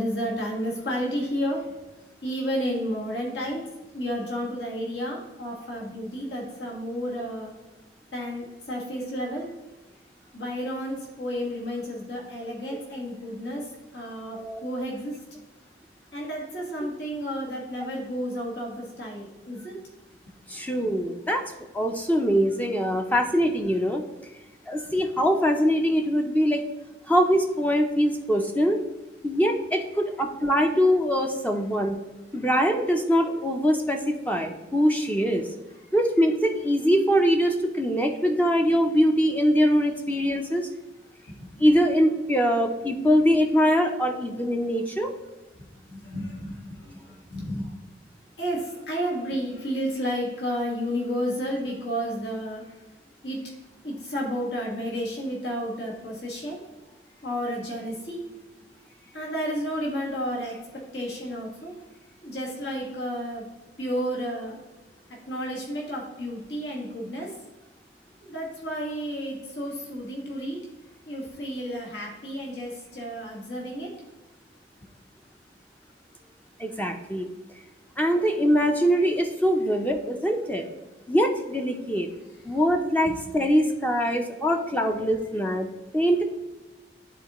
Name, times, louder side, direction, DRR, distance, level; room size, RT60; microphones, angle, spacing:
voice 1, 0.0-1.6 2.2-3.6 3.9-7.5 8.1-9.5 10.3-15.2 16.1-19.8 24.9-25.0 41.3-41.6 45.9-47.7 48.4-52.6 53.2-53.5 53.8-56.6 57.2-58.2 58.9-60.6 60.9-61.7 62.2-63.4 63.8-64.6 65.3-67.3 68.2-70.6 71.1-73.9 82.5-82.6 83.0-83.2, equal, 75° left, -3 dB, 1.6 m, -31 dB
voice 2, 20.5-21.4 21.7-24.0 24.7-26.6 27.1-28.8 29.2-32.0 32.3-35.4 35.9-40.7 41.6-45.1 76.6-77.3 78.0-80.7 81.1-82.1 82.5-85.7 85.9-86.2, equal, 10° left, 4 dB, 0.4 m, -23 dB
11.0 x 4.2 x 3.0 m, 1.1 s
head